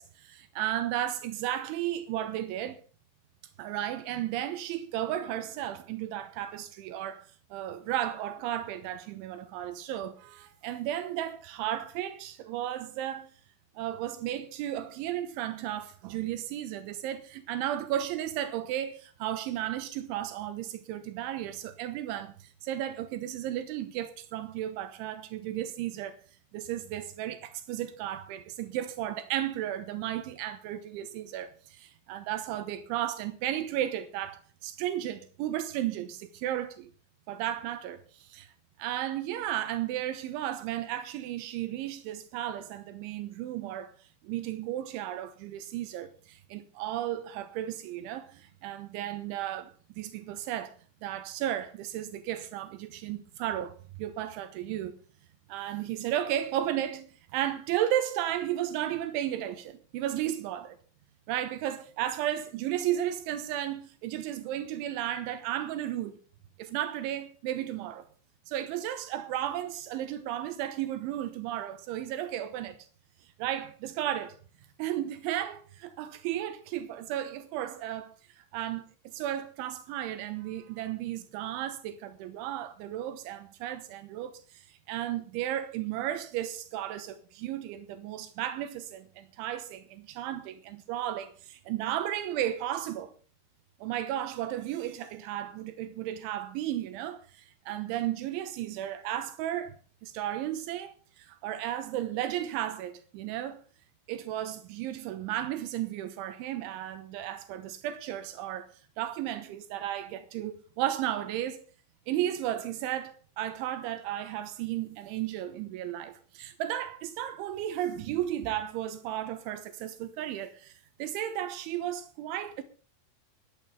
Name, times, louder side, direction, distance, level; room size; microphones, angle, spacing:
voice 1, 0.0-2.8 3.6-13.3 13.8-26.2 26.5-36.9 37.3-38.5 38.8-43.9 44.2-50.8 51.0-54.9 55.5-60.8 61.3-66.2 66.6-68.0 68.5-72.8 73.4-74.4 74.8-93.1 93.8-99.7 100.0-103.6 104.1-108.7 109.0-111.6 112.1-122.6, right 12 dB, 85° right, 3.5 m, -34 dB
14.5 x 11.0 x 5.8 m
omnidirectional pair, 5.3 m